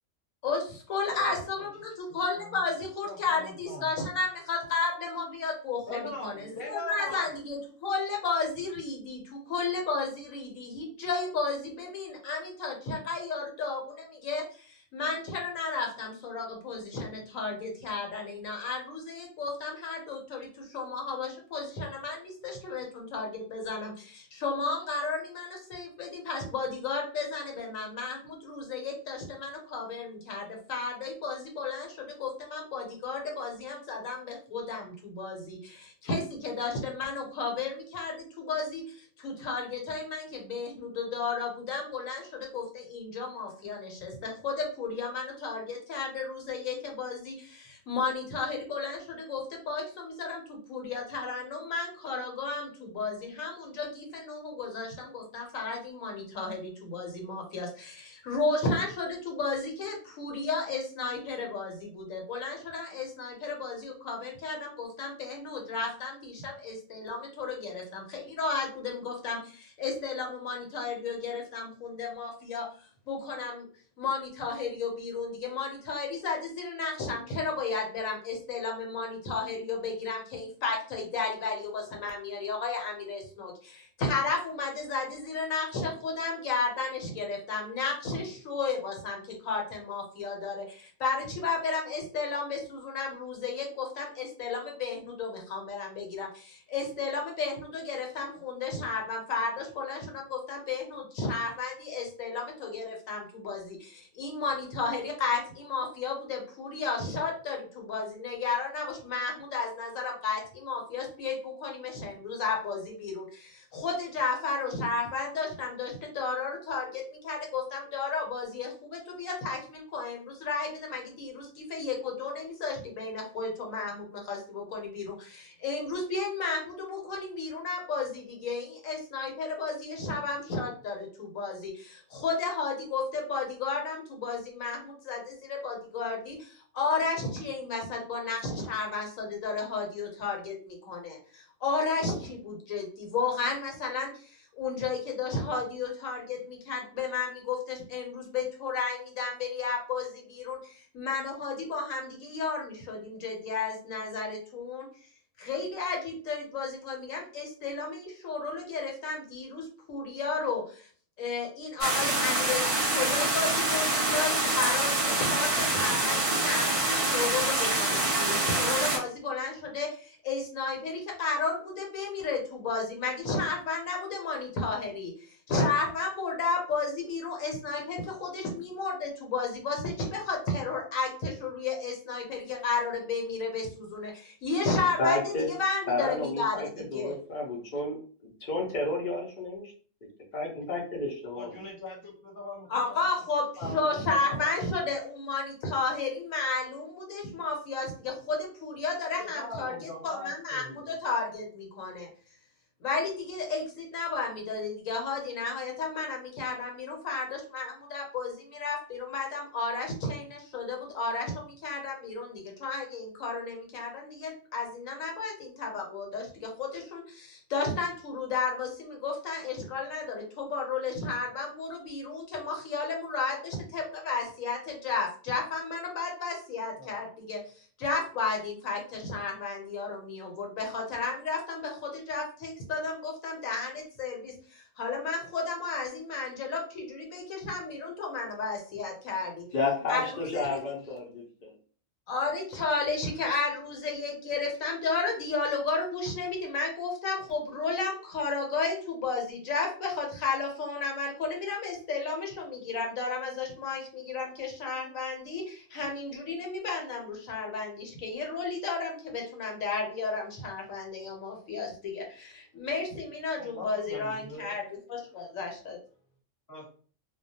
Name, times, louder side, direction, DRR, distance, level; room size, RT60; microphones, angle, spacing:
voice 1, 0.4-72.7 73.1-73.7 74.0-154.9 155.4-160.9 161.2-175.1 175.5-185.3 185.6-187.2 192.7-202.1 202.8-227.4 227.8-239.5 239.9-240.6 242.1-265.8, left 4 dB, 80° left, 1 dB, 1.1 m, -33 dB
voice 2, 1.0-1.7 2.3-2.6 3.0-4.0 5.9-7.3 191.3-193.0 193.6-194.7 199.2-200.9 226.8-227.0 263.4-264.6 266.5-266.7, left 2 dB, 20° left, -4 dB, 0.7 m, -41 dB
sound 1, 161.8-169.0, right 2 dB, 50° right, 0.4 m, -26 dB
voice 3, 185.0-185.5 185.9-188.0 188.2-189.7 190.3-191.5 239.5-241.5, left 2 dB, 55° left, -2 dB, 0.5 m, -31 dB
2.3 x 2.1 x 2.7 m, 0.42 s
omnidirectional pair, 1.4 m